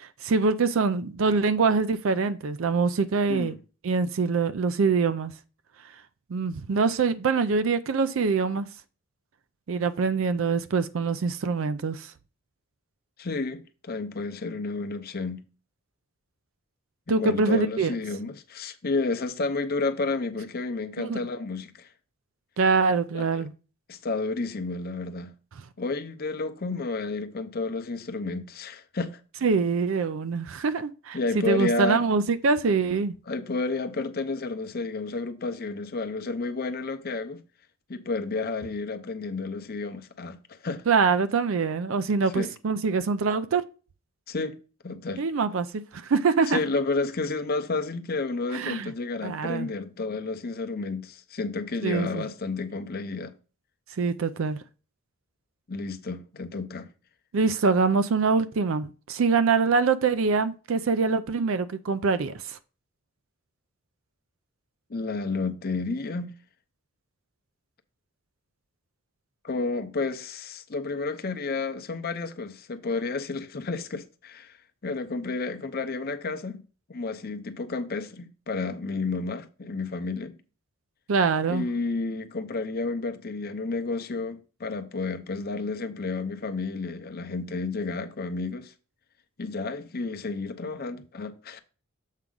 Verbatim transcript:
Sí, porque son dos lenguajes diferentes, la música y, y en sí lo- los idiomas. Mm, no sé, bueno, yo diría que los idiomas, ir aprendiendo después con los instrumentos. Sí, también puede ser una buena opción. ¿Tú qué Igual todos los preferirías? idiomas. Y esa está muy dura para mí porque a mí me encanta la música. Claro, La- claro. Está durísimo, la verdad. Hoy de loco me voy a ir con todos los instrumentos. Sí, de una. Y ahí Si te gusta la podría, música, sí. ahí podría pertenecer, no sé, digamos, a agrupaciones o algo, ser muy bueno en lo que hago y poder viajar y ir aprendiendo los idiomas. Ah, Claro, también. O si no, pues sí, consigues un traductor. sí, total. Y más fácil. Sí, lo verdad es que sí es más fácil que uno de pronto llegar a Claro. aprender todos los instrumentos. Siento que Sí, lleva sí. bastante complejidad. Sí, total. Listo, te toca. Listo, hagamos una última. Si ganara la lotería, ¿qué sería lo primero que comprarías? La lotería. Como, pues lo primero que haría son varias cosas, se podría decir varias cosas. Bueno, compraría, compraría una casa, como así tipo campestre, para mi mamá y mi familia. Claro. Y compraría o invertiría en un negocio para poder pues darles empleo a mi familia y a la gente llegada con amigos. Y ya, y, y seguir trabajando. Ah,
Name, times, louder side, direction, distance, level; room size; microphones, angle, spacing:
voice 1, 0.0-3.6 3.8-5.3 6.3-8.7 9.7-12.1 17.1-17.9 21.0-21.2 22.6-23.5 29.4-31.2 31.5-33.1 40.9-43.6 45.2-45.7 45.9-46.6 48.5-48.9 49.2-49.7 51.8-52.2 54.0-54.6 57.3-62.6 81.1-81.7, right 4 dB, 65° right, 0.4 m, -24 dB
voice 2, 13.2-15.4 17.1-21.9 23.1-23.5 23.9-25.3 25.8-29.2 31.1-32.1 33.3-37.4 37.9-40.8 42.3-42.5 44.3-44.6 44.8-45.2 46.5-53.3 55.7-56.9 64.9-66.3 69.4-74.6 74.8-76.6 76.9-80.4 81.5-88.7 89.4-91.6, left 3 dB, 45° left, 0.7 m, -31 dB
7.4 x 4.6 x 3.8 m
head